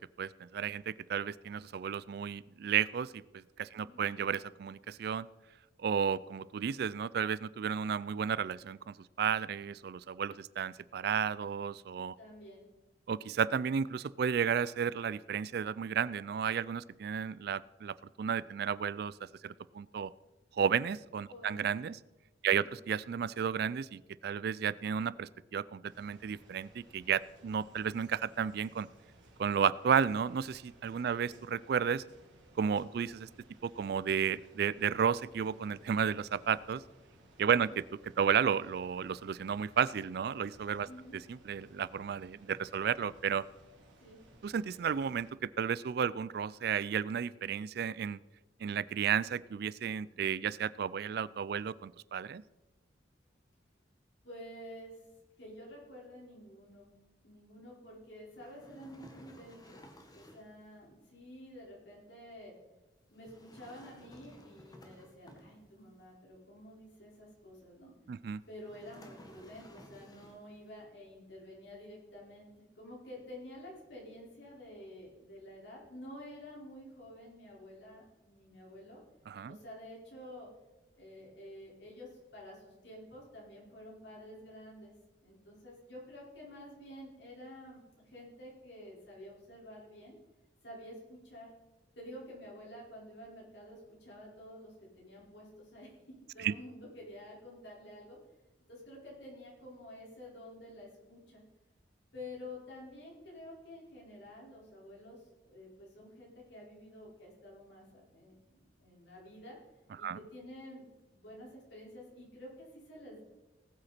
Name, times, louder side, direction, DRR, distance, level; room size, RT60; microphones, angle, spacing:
voice 1, 0.0-5.3 5.8-12.1 13.1-19.1 19.4-20.1 20.6-22.0 22.4-28.9 29.4-32.0 32.6-33.3 33.6-36.8 37.4-37.7 38.2-40.9 41.3-43.4 44.4-48.2 48.6-52.4 68.1-68.4 79.3-79.6 96.4-96.5 110.0-110.2, right 7 dB, 55° right, 19 dB, 0.3 m, -33 dB
voice 2, 3.7-4.1 12.2-12.6 21.3-21.6 22.5-22.7 31.1-31.2 37.4-37.7 40.8-41.2 44.0-44.2 54.2-55.0 55.4-56.9 57.2-59.8 60.1-62.5 63.1-67.9 68.5-79.0 79.5-80.5 80.9-84.9 85.2-90.1 90.6-91.5 91.9-96.0 96.2-98.2 98.7-101.4 102.1-109.6 109.9-113.2, left 1 dB, 70° left, -4 dB, 4.8 m, -50 dB
sound 1, 25.9-45.3, right 1 dB, 90° right, 2.7 m, -61 dB
sound 2, 58.3-60.6 63.1-65.9 68.6-70.6, equal, 20° left, 1.4 m, -55 dB
19.0 x 7.9 x 4.3 m, 1.1 s
head